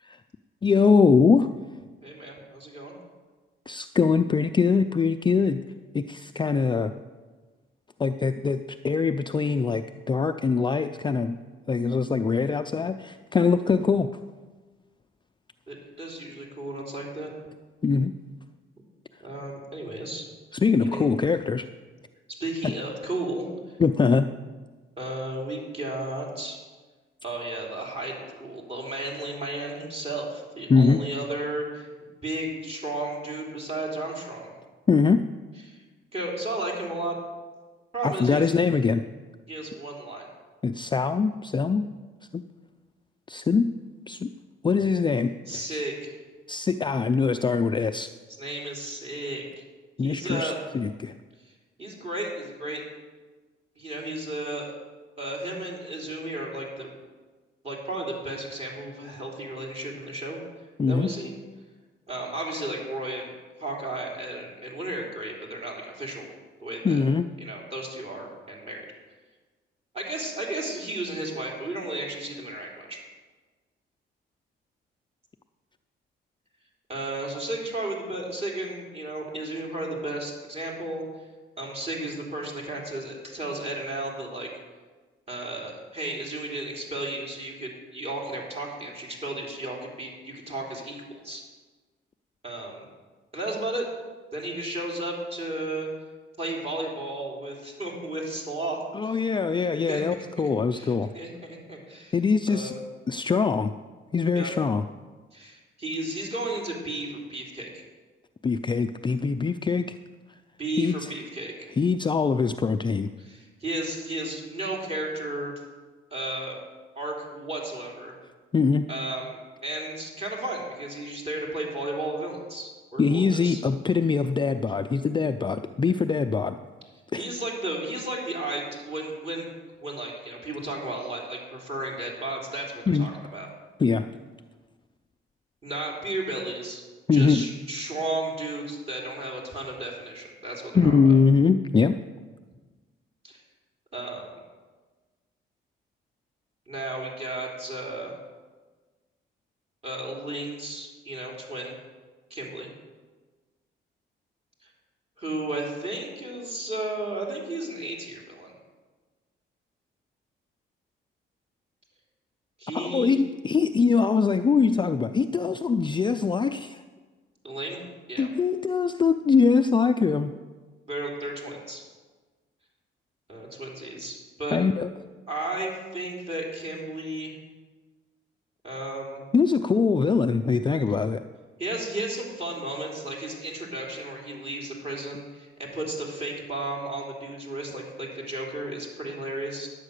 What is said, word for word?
Yo, Hey man, how's it going? it's going pretty good, pretty good. It's kind of like that that area between like dark and light. It's kind of like it's just like red outside. Kind of look kind of cool. It does usually cool when it's like that. hmm Um, anyways, Speaking of cool getting characters, speaking of cool, uh, we got oh yeah, the Hyrule, the manly man himself, the only hmm other big strong dude besides Armstrong. hmm Go, so I like him a lot. I Problem is, he forgot has his name again. he has one line. It's Salm, Selm, Sim, Sim, Sim- What is his name? Sig. Si ah, I knew it started with S. His name is Sig. He's mister uh Sig. he's great. He's a great. You know, he's a uh, uh, him and Izumi are like the like probably the best example of a healthy relationship in the show that we hmm see. Um, obviously, like Roy and Hawkeye and, and Winter are great, but they're not like official the way that you hmm know those two are and married. I guess I guess Hughes and his wife, but we don't really actually see them interact much. Uh, so Sig's probably the best. Sig and you know Izumi are probably the best example. Um, Sig is the person that kind of says tells Ed and Al that like, uh, hey, Izumi didn't expel you, so you could you all could have a talk at the end. She expelled you, so y'all could be you could talk as equals. Um, and that's about it. Then he just shows up to play volleyball with with Sloth. Oh yeah, yeah, yeah. That was cool. That was cool. And he's just uh, strong. He's very yeah, strong. he's he's going into B for beefcake. Beefcake, beef, beef, beefcake. B He for eats, beefcake. he eats all of his protein. He has he has no character uh arc whatsoever. hmm Um, and it's kind of fun because he's just there to play volleyball with villains. We're Yeah, cool with he's the this. epitome of dad bod. He's the dad bod. B for dad bod. He's like the he's like the I when when when like you know people talk about like like preferring dead bods, that's what they're talking Mhm. about. Yeah. Not beer bellies, just hmm strong dudes that don't have a ton of definition. That's what they're talking about. hmm Yep. Um, now we got uh, uh, Ling's you know twin, Kimberly, who I think is uh, I think he's an A tier villain. Oh, He he, he, you know, I was like, who are you talking about? He does look just like him. Ling, yeah, He does look just like him. they're they're twins, uh, twinsies. But And uh, I think that Kimberly, um, he was a cool villain, when you think about it. he has he has some fun moments, like his introduction where he leaves the prison and puts the fake bomb on the dude's wrist, like like the Joker, is pretty hilarious.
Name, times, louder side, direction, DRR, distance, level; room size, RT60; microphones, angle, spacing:
voice 1, 0.6-1.5 3.7-5.7 5.9-6.9 8.0-11.4 11.7-14.2 17.8-18.1 20.5-21.7 22.6-22.7 23.8-24.3 30.7-31.0 34.9-35.3 38.0-39.0 40.6-41.9 42.3-42.4 43.3-43.7 44.1-44.3 44.6-45.8 46.5-48.1 50.0-51.1 60.8-61.1 66.8-67.3 98.9-101.1 102.1-102.7 103.1-103.7 104.1-104.8 108.4-110.0 110.8-111.1 111.8-113.1 118.5-118.9 123.0-126.6 127.1-127.3 132.9-133.1 133.8-134.1 137.1-137.5 140.7-142.0 162.7-166.8 168.2-170.3 174.5-174.9 179.3-181.2, left 5 dB, 25° left, 8 dB, 0.4 m, -23 dB
voice 2, 2.0-2.9 15.7-17.3 19.2-20.2 20.9-21.1 22.4-23.8 25.0-26.6 27.2-31.9 32.2-34.5 35.7-35.8 36.1-37.2 37.9-38.5 39.5-40.3 45.5-46.2 48.4-49.5 50.0-50.6 51.4-51.5 51.8-52.8 53.8-54.7 55.2-56.9 57.6-60.4 60.9-61.3 62.1-66.3 66.6-67.0 67.4-68.9 69.9-73.0 76.9-81.0 81.6-84.5 85.3-91.4 92.4-92.9 93.3-93.9 94.3-95.9 96.4-98.8 99.0-99.2 99.9-102.1 102.5-102.8 104.3-104.5 105.3-107.8 110.6-111.7 113.2-115.5 116.1-116.6 116.9-118.1 118.9-123.6 127.1-129.5 129.8-133.5 135.6-136.8 137.1-141.2 143.2-143.4 143.9-144.3 146.7-148.1 149.8-151.7 152.3-152.7 154.6-154.7 155.2-158.5 162.6-163.2 167.4-168.3 170.9-171.8 173.3-174.6 175.3-177.3 178.6-179.2 181.6-189.7, right 1 dB, 30° right, -1 dB, 3.3 m, -34 dB
10.5 x 8.3 x 6.6 m, 1.3 s
cardioid pair, 90°, 20 cm